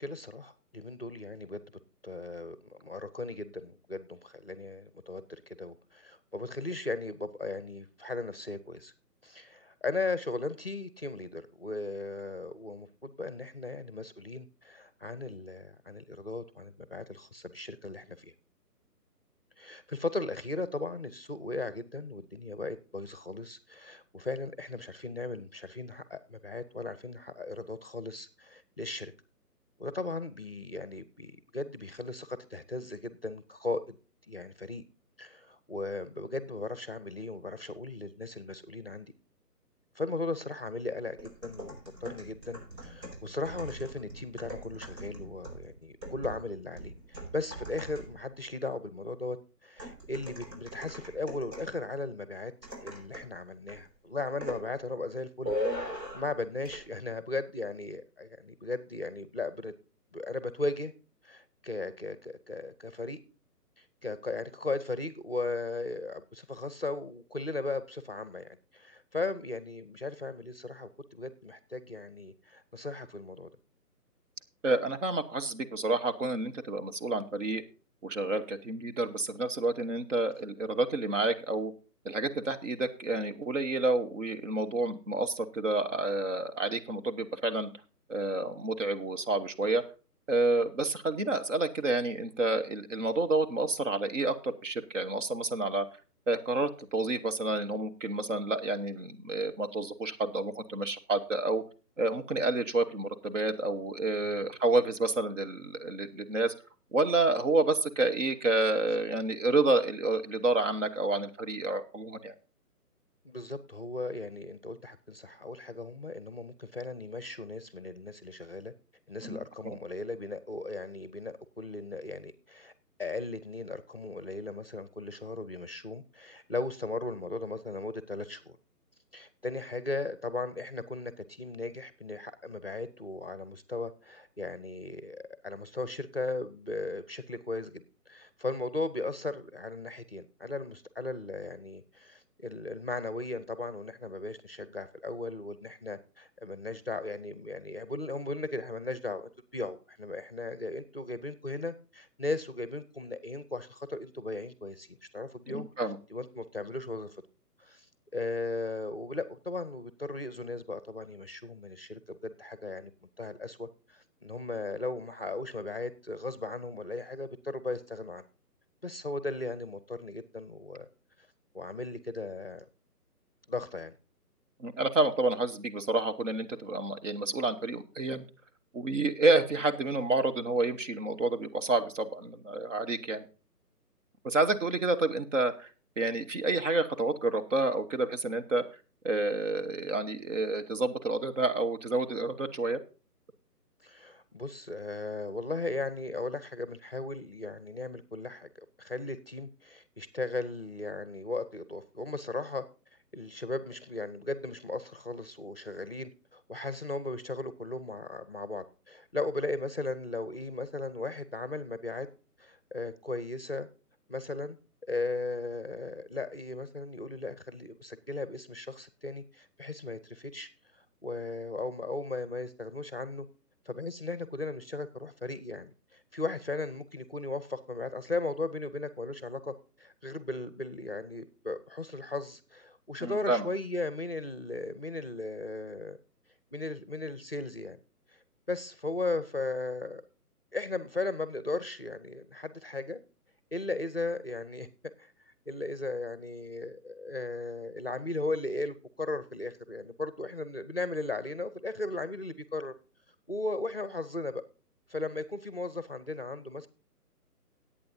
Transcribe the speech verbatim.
مشكلة الصراحة اليومين دول يعني بجد بت مأرقاني جدًا بجد ومخلّاني متوتر كده و وما بتخلّينيش يعني بابقى يعني في حالة نفسية كويسة. أنا شغلانتي team leader و ومفروض بقى إن إحنا يعني مسؤولين عن ال عن الإيرادات وعن المبيعات الخاصة بالشركة اللي إحنا فيها. في الفترة الأخيرة طبعًا السوق وقع جدًا والدنيا بقت بايظة خالص، وفعلًا إحنا مش عارفين نعمل مش عارفين نحقق مبيعات ولا عارفين نحقق إيرادات خالص للشركة. وده طبعًا بي يعني بي بجد بيخلّي ثقتي تهتز جدًا كقائد يعني فريق، وبجد ما باعرفش أعمل إيه وما باعرفش أقول للناس المسؤولين عندي. فالموضوع ده الصراحة عامل لي قلق جدًا وموترني جدًا، والصراحة وأنا شايف إن الteam بتاعنا كله شغال ويعني كله عامل اللي عليه، بس في الآخر ما حدش ليه دعوة بالموضوع دوّة، اللي بت بنتحاسب في الأول والآخر على المبيعات اللي إحنا عملناها. والله عملنا مبيعات هنبقى زي الفل، ما عملناش يعني بجد يعني يعني بجد يعني لأ بنت أنا باتواجه ك ك ك ك كفريق ك ك يعني كقائد فريق وبصفة خاصة وكلّنا بقى بصفة عامة يعني. فم يعني مش عارف أعمل إيه الصراحة وكنت بجد محتاج يعني نصايحك في الموضوع ده. آآ أنا فاهمك وحاسس بيك بصراحة، كون إن أنت تبقى مسؤول عن فريق وشغال كteam leader، بس في نفس الوقت إن أنت الإيرادات اللي معاك أو الحاجات اللي تحت إيدك يعني قليلة، والموضوع مأثّر كده آآ عليك، فالموضوع بيبقى فعلًا آآ مُتعب وصعب شوية. آآ بس خلّيني أسألك كده، يعني أنت ال الموضوع دوّة مأثّر على إيه أكتر في الشركة؟ يعني مأثّر مثلًا على آآ قرارات التوظيف مثلًا، إن هو ممكن مثلًا لأ، يعني آآ ما توظّفوش حد أو ممكن تمشّوا حد، أو آآ ممكن يقلل شوية في المرتبات، أو آآ حوافز مثلًا لل لل للناس، والّا هو بس كإيه، ك يعني رضا ال الإدارة عنك أو عن الفريق عمومًا يعني؟ بالضبط، هو يعني أنت قُلت حاجتين صح. أول حاجة هم إن هم ممكن فعلًا يمشّوا ناس من الناس اللي شغّالة، الناس اللي إمم، أرقامهم مفهوم. قليلة بينقّوا يعني بينقّوا كل الن يعني أقل اتنين أرقامهم قليلة مثلًا كل شهر وبيمشّوهم، لو استمروا الموضوع ده مثلًا لمدة ثلاث شهور. تاني حاجة طبعًا إحنا كنا كteam ناجح بنحقق مبيعات وعلى مستوى يعني على مستوى الشركة ب بشكل كويس جدًا. فالموضوع بيأثّر على الناحيتين، على المست على ال يعني ال المعنويًا طبعًا، وإن إحنا ما بقيناش نشجّع في الأول، وإن إحنا ما لناش دعوة يعني يعني بيقولوا هم بيقولوا لنا كده: "إحنا ما لناش دعوة، أنتم تبيعوا، إحنا ما إحنا جاي أنتم جايبينكم هنا ناس وجايبينكم منقيينكم عشان خاطر أنتم بياعين كويسين، مش هتعرفوا إمم، تبيعوا فاهمك. يبقى أنتم ما بتعملوش وظيفتكم." آآ ولأ وطبعًا وبيضطروا يأذوا ناس بقى طبعًا يمشّوهم من الشركة، بجد حاجة يعني في منتهى القسوة، إن هم لو ما حققوش مبيعات غصب عنهم والّا أي حاجة بيضطروا بقى يستغنوا عنها. بس هو ده اللي يعني موتّرني جدًا و وعامل لي كده ضغطة يعني. إمم، أنا فاهمك طبعًا وحاسس بيك بصراحة، كون إن أنت تبقى م يعني مسؤول عن فريق معيّن، وآآ في حد منهم مُعرّض إن هو يمشي، الموضوع ده بيبقى صعب طبعًا عليك يعني. بس عايزك تقول لي كده، طيب أنت يعني في أي حاجة خطوات جرّبتها أو كده، بحيث إن أنت آآ يعني آآ تضبّط الوضع ده أو تزوّد الإيرادات شوية؟ بُص، آآ والله يعني أقول لك حاجة، بنحاول يعني نعمل كل حاجة، نخلّي الteam يشتغل يعني وقت إضافي. هم الصراحة الشباب مش يعني بجد مش مقصّر خالص وشغّالين، وحاسس إن هم بيشتغلوا كلّهم مع مع بعض. لأ وبالاقي مثلًا لو إيه، مثلًا واحد عمل مبيعات آآ كويسة مثلًا، آآ لأ ي مثلًا يقول لي: "لأ خلّي سجّلها باسم الشخص التاني بحيث ما يترفدش و أو ما أو ما ما يستغنوش عنّه." فباحس إن إحنا كلّنا بنشتغل كروح فريق يعني. في واحد فعلًا ممكن يكون يوفّق مبيعات، أصل هي الموضوع بيني وبينك ما لوش علاقة غير بال بال يعني ب بحُسن الحظ إمم، وشطارة فاهمك. شوية من ال من ال من ال من الsales يعني. بس فهو ف إحنا فعلًا ما بنقدرش يعني نحدد حاجة إلا إذا يعني إلا إذا يعني آآ العميل هو اللي قال وقرر في الآخر، يعني برضه إحنا بن بنعمل اللي علينا وفي الآخر العميل اللي بيقرر، و وإحنا وحظنا بقى. فلمّا يكون في موظف عندنا عنده مثلًا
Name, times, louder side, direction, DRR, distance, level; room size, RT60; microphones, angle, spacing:
voice 1, 0.0-1.6 2.0-8.9 9.2-18.3 19.6-29.1 29.8-34.0 34.3-34.8 35.2-39.1 40.0-49.4 49.6-52.5 52.8-59.7 60.1-60.9 61.2-63.2 63.8-73.5 90.6-90.7 104.3-104.5 113.2-118.7 119.1-122.7 123.0-128.6 129.1-155.7 156.1-157.2 157.6-157.9 158.1-162.9 163.2-168.2 168.8-170.9 171.5-172.7 173.5-173.9 193.8-202.6 203.1-212.1 212.4-213.7 214.1-214.6 214.8-223.3 223.7-236.0 236.5-237.8 238.1-238.2 238.5-240.0 240.5-243.0 243.5-244.7 245.0-245.1 245.5-252.7 253.3-254.4 254.9-256.7, left 2 dB, 40° left, 14 dB, 0.5 m, -37 dB
sound 1, 41.2-48.3 49.8-51.8 52.6-53.4 53.7-53.9 54.4-54.7 55.5-56.4 56.7-56.8, equal, 85° right, 4.9 m, -40 dB
voice 2, 74.6-77.6 78.0-81.7 82.0-87.7 88.1-89.8 90.3-95.9 96.3-101.6 102.0-106.5 106.9-112.3 119.2-119.8 155.5-156.0 174.6-178.2 178.7-183.3 184.2-185.7 186.0-188.6 189.0-192.8 233.0-233.4, right 2 dB, 50° right, 9 dB, 1.1 m, -29 dB
18.0 x 8.6 x 2.7 m, 0.34 s
hypercardioid pair, 170°, 48 cm